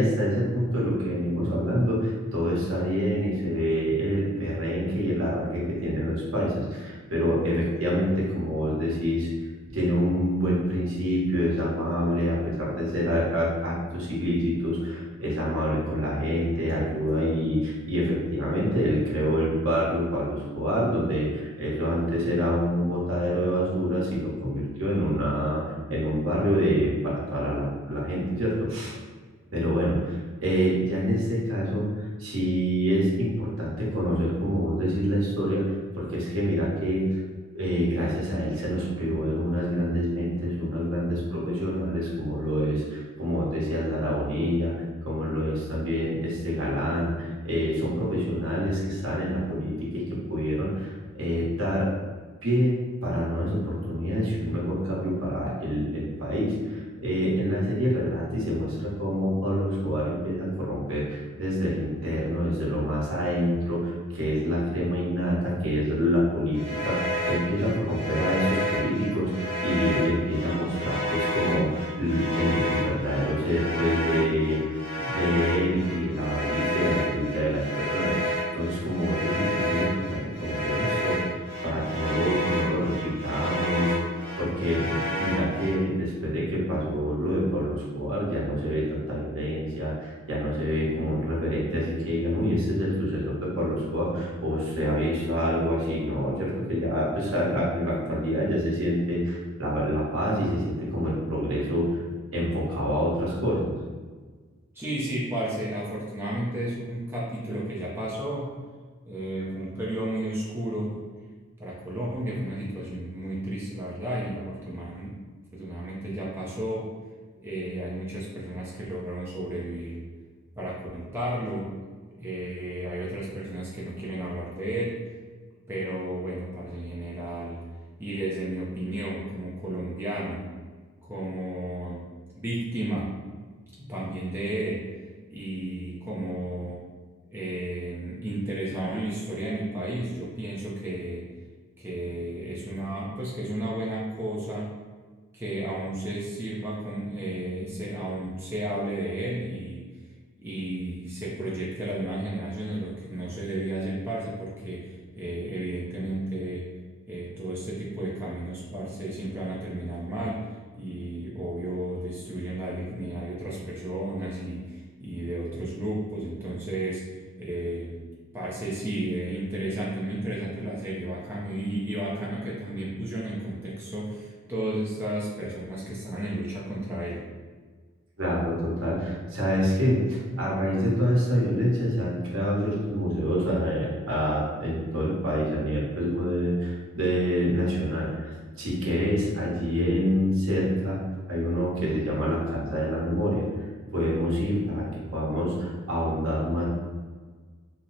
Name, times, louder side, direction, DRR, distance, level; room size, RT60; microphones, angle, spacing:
voice 1, 0.0-9.3 9.7-29.0 29.5-37.2 37.5-44.7 45.0-51.9 52.4-52.7 53.0-102.0 102.3-103.7 178.2-191.0 191.3-193.7 193.9-196.7, equal, 70° right, -5 dB, 1.0 m, -27 dB
Cello Song, 66.5-85.8, equal, 45° left, 1.0 m, -30 dB
voice 2, 104.7-108.5 109.1-111.0 111.6-115.1 115.5-116.9 117.4-120.0 120.6-121.7 122.2-125.0 125.7-127.6 128.0-130.4 131.0-132.0 132.4-133.1 133.8-134.8 135.3-136.8 137.3-141.2 141.8-144.7 145.3-149.8 150.4-156.7 157.1-160.5 160.7-167.0 167.4-168.0 168.3-177.2, right 1 dB, 10° right, -6 dB, 0.5 m, -33 dB
3.0 x 2.0 x 3.9 m, 1.4 s
head